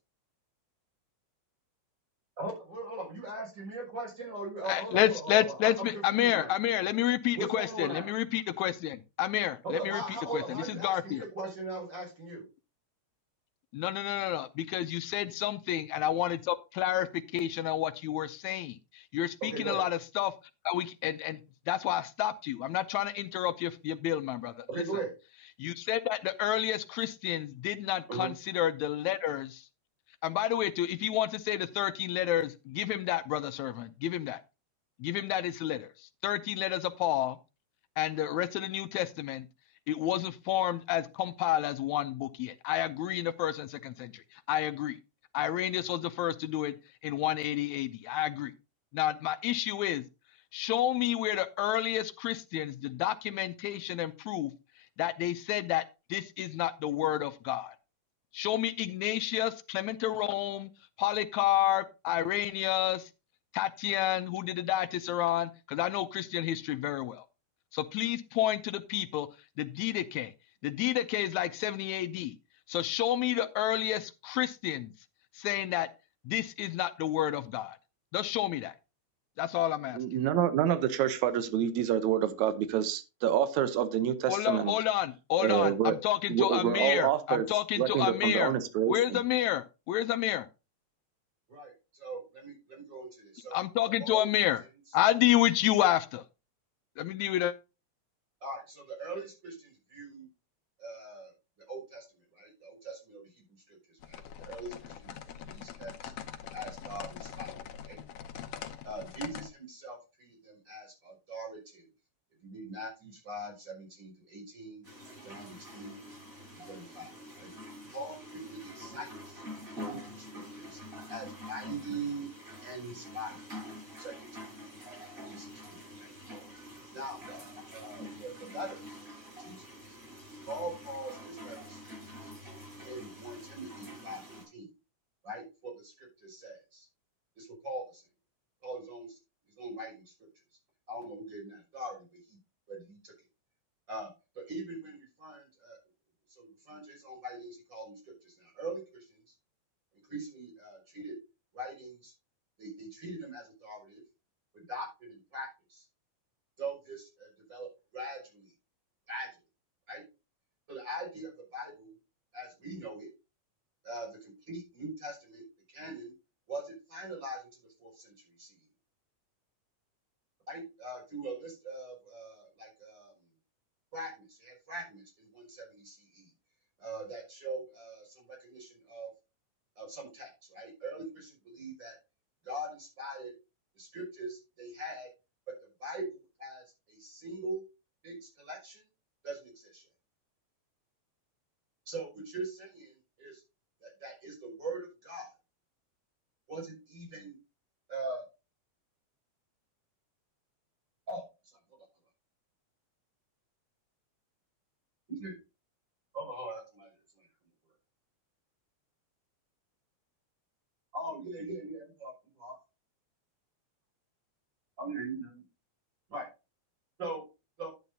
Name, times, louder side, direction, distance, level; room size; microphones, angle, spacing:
voice 1, 2.4-6.6 7.3-8.1 9.6-12.4 19.4-19.9 24.7-25.1 28.1-28.3 91.5-93.6 94.0-94.3 98.4-100.3 100.8-101.3 101.7-102.0 102.3-106.1 106.5-107.5 107.8-108.0 108.8-111.9 112.4-114.8 115.2-116.0 116.5-117.5 117.9-119.4 119.8-120.8 121.1-122.3 122.6-123.4 124.0-124.8 125.2-126.1 126.9-127.4 127.7-130.0 130.5-131.8 132.2-132.3 132.8-134.7 135.2-136.9 137.4-138.0 138.6-139.2 139.6-140.0 140.9-142.4 142.7-143.1 143.9-144.1 144.5-145.8 146.4-147.9 148.2-149.2 150.1-151.1 151.5-152.1 152.6-154.0 154.5-155.8 156.6-157.7 157.9-158.5 159.1-159.3 159.9-160.0 160.7-161.9 162.3-163.1 163.8-165.4 165.7-166.1 166.5-167.5 167.8-168.1 168.4-168.5 170.5-173.1 173.9-176.3 176.8-179.1 179.8-182.0 182.4-183.3 183.8-185.1 185.8-186.0 186.4-187.6 188.0-188.8 189.2-189.8 191.9-192.9 193.2-193.4 193.8-195.3 196.5-197.4 197.9-198.2 201.1-201.2 205.2-205.3 206.1-206.9 210.9-212.1 212.4-212.6 214.8-215.4 216.1-216.3 217.0-217.2 217.6-217.7, right 2 dB, 35° right, 6.6 m, -41 dB
voice 2, 4.7-11.2 13.7-20.3 20.7-21.4 21.7-24.8 25.6-29.6 30.2-34.4 35.0-35.9 36.2-37.4 38.0-39.5 39.9-45.0 45.3-46.7 47.0-48.5 48.9-50.0 50.5-54.5 55.0-55.8 56.1-57.8 58.3-60.7 61.0-63.1 63.5-67.3 67.7-69.3 69.6-70.3 70.6-72.3 72.7-74.9 75.4-75.9 76.3-77.8 78.1-78.7 79.4-80.0 84.3-88.5 88.9-90.5 93.5-94.6 94.9-96.2 97.0-97.5, left 13 dB, 85° left, 2.0 m, -30 dB
voice 3, 79.9-84.7 85.4-86.0 86.3-87.5 87.8-89.2, right 10 dB, 80° right, 2.3 m, -27 dB
sound 1, 104.0-109.5, left 9 dB, 70° left, 1.8 m, -43 dB
sound 2, 114.8-134.4, equal, 20° right, 6.9 m, -47 dB
11.0 x 9.3 x 2.7 m
omnidirectional pair, 3.4 m